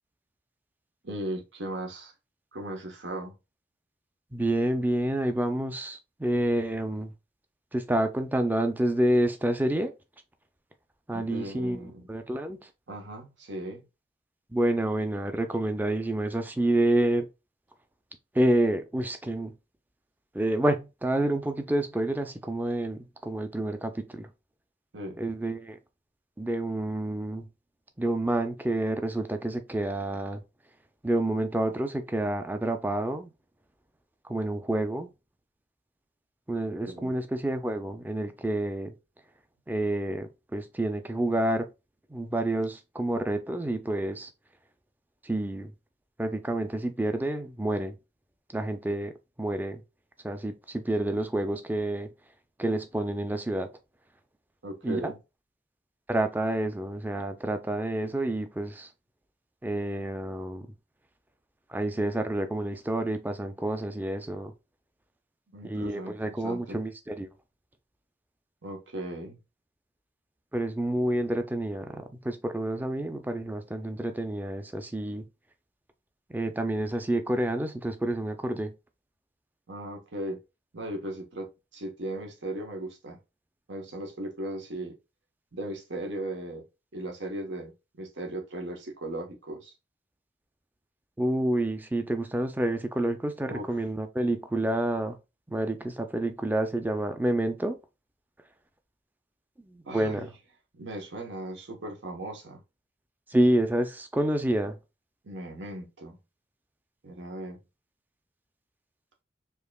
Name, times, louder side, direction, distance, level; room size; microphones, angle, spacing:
voice 1, 1.0-2.1 2.5-3.4 11.1-12.1 12.9-13.8 24.9-25.2 36.9-37.1 54.6-55.2 65.5-66.8 68.6-69.4 79.7-80.4 80.7-83.2 83.7-85.0 85.5-86.6 86.9-87.7 88.0-89.7 93.5-93.7 99.9-100.3 100.7-102.6 105.2-106.2 107.0-107.6, right 1 dB, 90° right, 1.0 m, -37 dB
voice 2, 4.3-7.1 7.7-9.9 11.1-12.7 14.5-17.3 18.3-19.5 20.3-24.3 25.2-25.8 26.4-27.5 28.0-30.4 31.0-33.3 34.2-35.1 36.5-38.9 39.7-41.7 42.1-44.3 45.2-45.7 46.2-48.0 48.5-49.8 50.2-52.1 52.6-53.7 54.8-55.1 56.1-58.9 59.6-60.7 61.7-64.5 65.6-67.3 70.5-75.3 76.3-78.7 91.2-95.2 95.5-97.8 99.6-100.3 103.3-104.8, right 1 dB, 10° right, 0.4 m, -28 dB
4.6 x 2.9 x 2.3 m
head